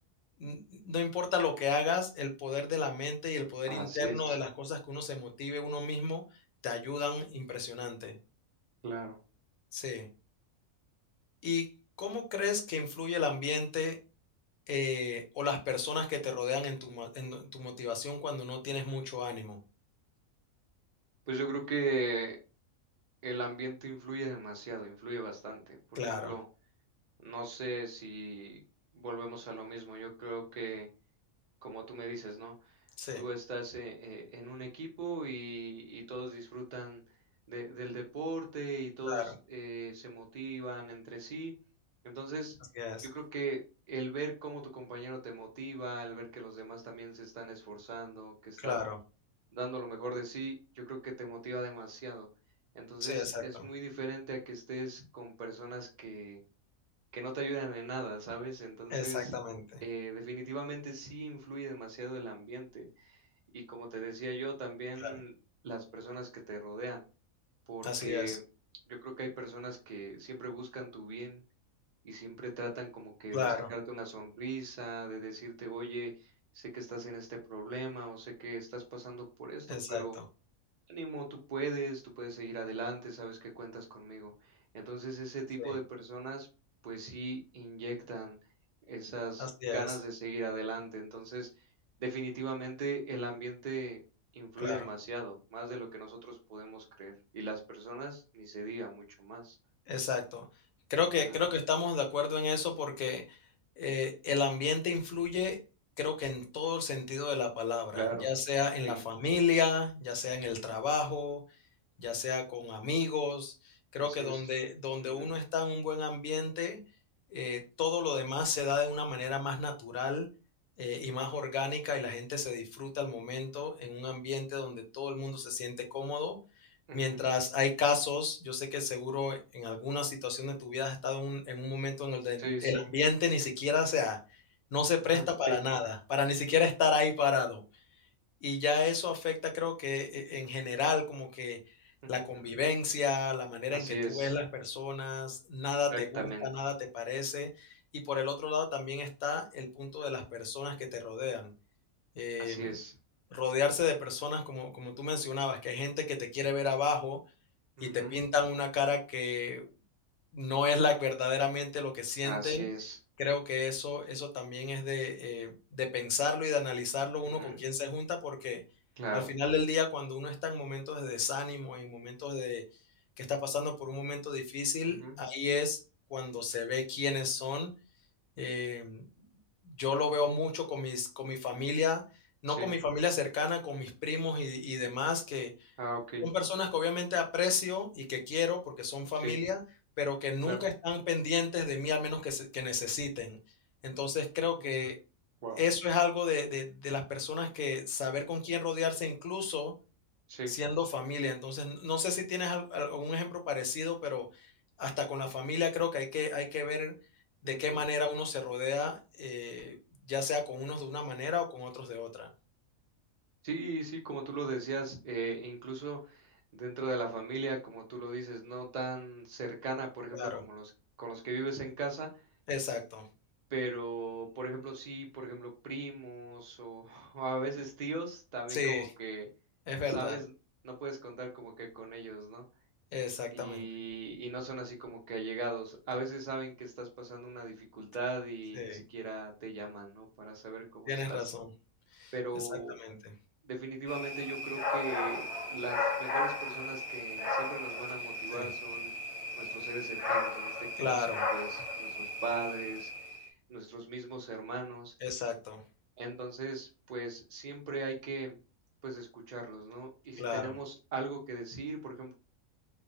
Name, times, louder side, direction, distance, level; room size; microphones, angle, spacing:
voice 1, 0.4-6.2 6.6-8.2 9.7-10.1 11.4-11.7 12.0-14.0 14.7-19.6 26.0-26.3 33.0-33.2 39.0-39.3 42.8-43.1 48.6-49.0 53.0-53.6 58.9-59.6 65.0-65.2 67.8-68.4 73.3-73.7 79.7-80.2 85.6-85.7 89.4-89.9 94.6-94.8 99.9-100.4 100.9-103.4 103.8-105.6 106.0-111.4 112.0-116.8 117.3-120.3 120.8-126.4 126.9-134.2 134.7-137.6 138.4-141.6 142.1-151.5 152.2-152.7 153.3-157.2 157.8-159.6 160.3-162.7 163.2-168.6 169.1-172.6 173.2-175.8 176.1-177.7 178.4-179.1 179.6-182.0 182.4-185.5 186.2-189.6 190.0-193.4 193.8-195.0 195.6-199.7 200.5-204.5 204.8-206.9 207.4-209.8 210.1-212.3 220.1-220.4 222.5-223.1 228.5-228.9 229.7-230.2 232.9-233.7 238.6-238.8 240.9-241.5 241.9-242.1 242.8-243.1 248.3-248.5 250.8-251.2 255.0-255.6 260.2-260.5, left 5 dB, 85° left, 1.0 m, -33 dB
voice 2, 3.7-4.2 8.8-9.2 21.3-22.4 23.2-26.4 27.2-28.6 28.9-30.9 31.6-32.7 33.2-37.0 37.5-41.5 42.0-42.6 43.0-48.8 49.5-52.3 52.7-56.4 57.1-59.4 59.8-63.2 63.5-65.3 65.6-67.0 67.7-68.4 68.9-71.4 72.0-80.2 80.9-86.5 86.8-88.4 88.9-91.5 92.0-94.0 94.3-99.6 101.0-101.4 107.9-108.3 108.8-109.0 114.0-114.4 115.0-115.3 126.9-127.2 132.4-132.8 135.1-135.6 142.2-142.3 143.7-144.3 145.9-146.5 152.4-152.9 157.8-158.2 162.2-163.0 167.2-167.6 169.0-169.2 174.8-175.2 182.5-182.7 185.8-186.2 189.2-189.3 190.4-190.6 194.6-194.9 195.4-195.6 200.3-200.5 207.4-207.8 213.4-220.7 221.0-222.2 223.5-229.3 229.9-230.3 230.6-232.4 233.3-241.3 242.1-242.8 243.4-249.0 249.4-251.1 251.3-253.2 253.5-254.9 256.0-258.4 258.8-262.1, right 3 dB, 60° right, 0.4 m, -39 dB
sound 1, 243.9-253.3, left 2 dB, 40° left, 0.5 m, -35 dB
2.3 x 2.1 x 2.6 m
omnidirectional pair, 1.4 m